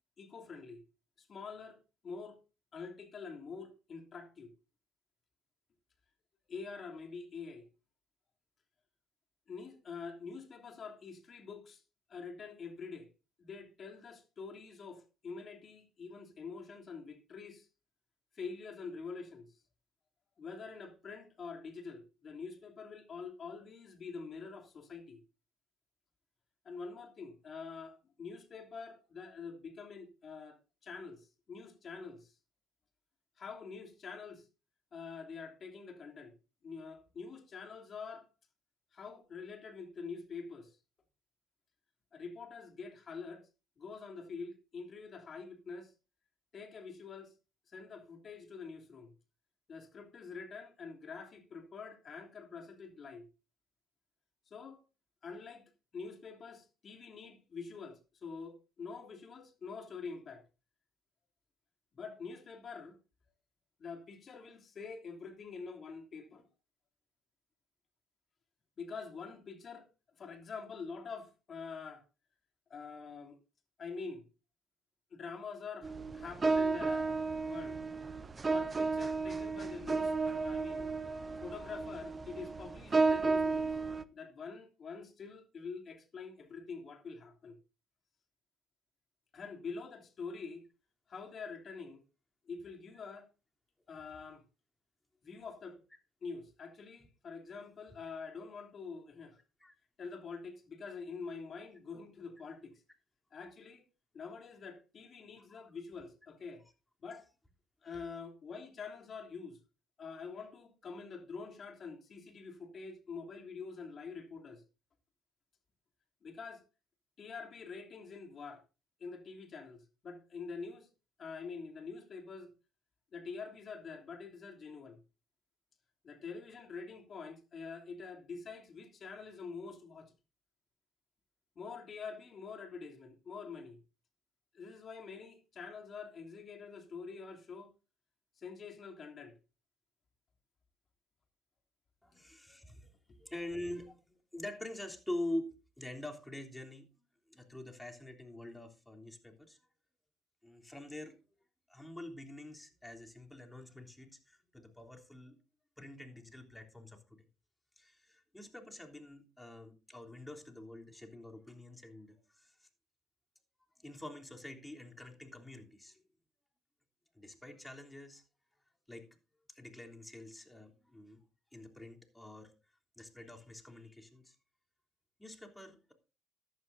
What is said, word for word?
eco-friendly, smaller, more analytical, and more interactive. A R or maybe A I. Ne- uh, newspapers or history books are written every day. They tell the stories of humanity, events, emotions, and victories, failures, and revolutions. Whether in a print or digital, the newspaper will al- always be the mirror of society. And one more thing, uh, newspaper that uh, becoming uh, channels, news channels. How news channels uh, they are taking the content. New- News channels are how related with the newspapers. Reporters get alerts, goes on the field, interview the eyewitness, take a visuals, send the footage to the newsroom. The script is written and graphic prepared, anchor present it live. So unlike newspapers, T V need visuals. So no visuals, no story impact. But newspaper, the picture will say everything in a one paper, because one picture, for example, lot of uh, um I mean dramas are happened in the world. One picture taken by the news, I mean photographer, it is published in the newspapers. That one one still will explain everything what will happen. And below that story, how they are returning, it will give a um, view of the news. Actually, for example, uh, I don't want to tell the politics because in my mind going to the politics. Actually, nowadays the T V needs the visuals, okay, but uh, why channels are used? Uh, I want to come in the drone shots and C C T V footage, mobile videos, and live reporters, because T R P ratings in war in the T V channels, but in the news, uh, I mean in the newspapers, the T R Ps are there, but it is a genuine. The television rating points, uh, it uh, decides which channel is the most watched. More T R P, more advertisement, more money. This is why many channels are executed the story or show sensational content. And that brings us to the end of today's journey uh, through the fascinating world of uh, newspapers. Mm, From their humble beginnings as a simple announcement sheets to the powerful print and digital platforms of today. Newspapers have been uh, our windows to the world, shaping our opinions and informing society and connecting communities. Despite challenges like declining sales uh, mm, in the print or the spread of miscommunications, newspaper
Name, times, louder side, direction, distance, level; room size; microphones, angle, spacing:
voice 1, 0.2-0.8 1.2-2.4 2.7-4.5 6.5-7.7 9.5-11.8 12.1-13.1 13.4-17.7 18.3-19.6 20.4-25.2 26.6-32.4 33.4-34.5 34.9-36.3 36.6-38.3 38.9-40.8 42.1-43.5 43.8-45.9 46.5-47.3 47.7-49.1 49.7-53.3 54.5-54.8 55.2-60.4 61.9-63.0 63.8-66.5 68.8-69.9 70.2-72.0 72.7-73.4 73.8-74.3 75.1-77.8 78.4-80.1 80.4-80.9 81.4-83.8 84.1-87.6 89.3-90.6 91.1-92.0 92.4-93.3 93.9-94.4 95.2-95.8 96.2-99.4 100.0-102.8 103.3-103.9 104.1-106.6 107.0-107.3 107.8-109.6 110.0-114.6 116.2-116.6 117.2-118.6 119.0-120.9 121.2-122.5 123.1-125.0 126.0-130.1 131.5-133.8 134.5-137.7 138.4-139.4 143.1-143.2, left 5 dB, 50° left, 2.9 m, -46 dB
sound 1, 75.8-84.0, right 4 dB, 30° right, 0.9 m, -33 dB
voice 2, 142.0-142.9 143.2-146.9 147.3-149.6 150.4-151.2 151.7-155.4 155.8-157.2 157.8-162.7 163.8-166.0 167.1-168.2 168.9-169.0 169.5-171.2 171.5-172.5 173.0-174.3 175.2-175.9, left 1 dB, 10° left, 3.3 m, -46 dB
14.5 x 11.0 x 2.7 m
supercardioid pair, 65°, 0 cm